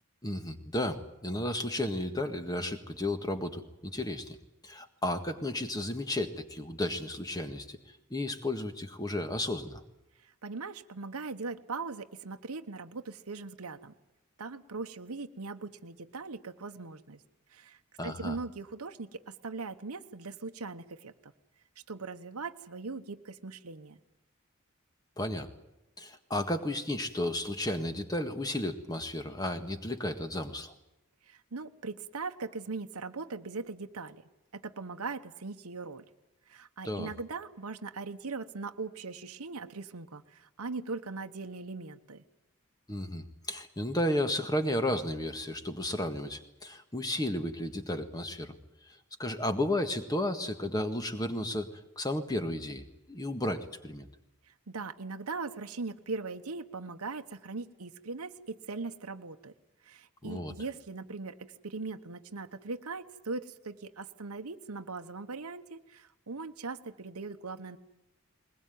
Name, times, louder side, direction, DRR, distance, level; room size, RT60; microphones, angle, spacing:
voice 1, 0.2-4.4 4.6-7.8 8.1-9.8 18.0-18.4 25.2-25.5 26.0-30.7 36.8-37.1 42.9-48.5 48.9-51.7 52.0-54.1 60.2-60.5, left 1 dB, 15° left, 8 dB, 1.7 m, -33 dB
voice 2, 10.2-13.9 14.4-17.2 17.5-21.3 21.9-24.0 31.3-34.2 34.5-36.0 36.5-42.2 54.4-59.5 59.8-67.8, right 4 dB, 90° right, 7 dB, 1.1 m, -40 dB
21.5 x 20.5 x 9.4 m, 0.92 s
head